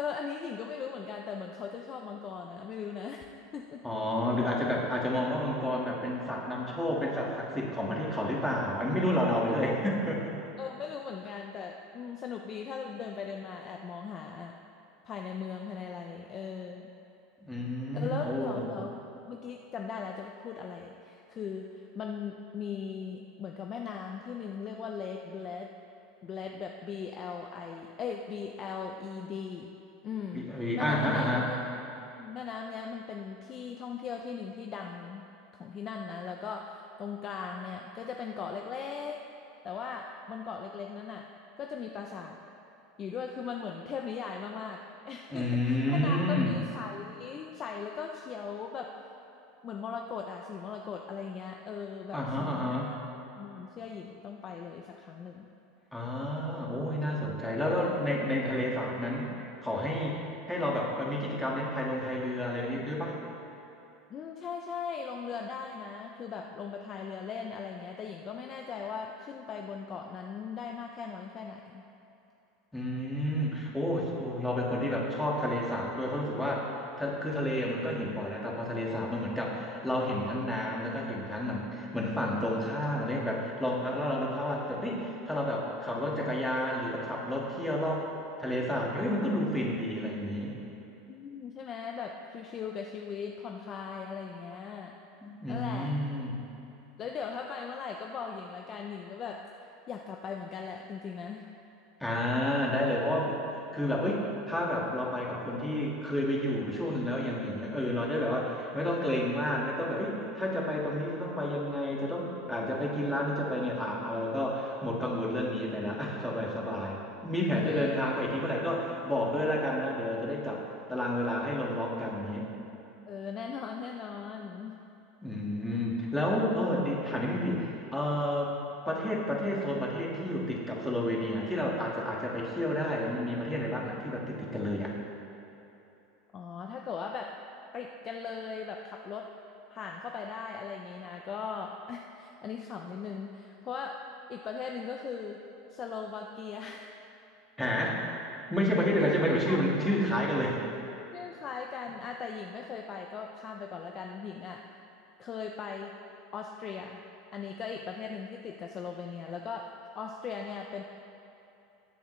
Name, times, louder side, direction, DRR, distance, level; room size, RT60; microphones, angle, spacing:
voice 1, 0.0-3.3 3.5-3.8 9.5-9.7 10.6-14.5 15.0-16.9 17.9-19.0 19.2-25.7 26.2-29.7 30.0-30.5 30.8-31.6 32.2-35.2 35.6-39.2 39.6-41.3 41.6-42.4 43.0-48.9 49.6-55.5 64.1-71.8 91.1-95.0 95.5-95.9 97.0-99.4 99.9-101.5 117.5-118.0 123.1-124.8 136.3-137.4 137.7-139.3 139.7-144.0 144.3-145.4 145.7-146.9 149.0-150.0 151.1-154.6 155.2-156.0 156.3-157.0 157.3-159.7 159.9-160.8, left 6 dB, 30° left, 2 dB, 0.5 m, -39 dB
voice 2, 3.8-10.4 17.4-18.7 30.3-31.5 45.3-46.5 52.1-52.9 55.9-59.3 59.6-60.2 60.5-63.2 72.7-88.1 88.4-90.5 95.2-96.4 102.0-103.4 103.7-120.6 120.9-122.5 125.2-128.6 128.9-134.9 147.6-148.0 148.5-150.6, left 1 dB, 5° left, -4 dB, 1.7 m, -30 dB
20.5 x 7.0 x 3.2 m, 2.9 s
supercardioid pair, 160°, 0 cm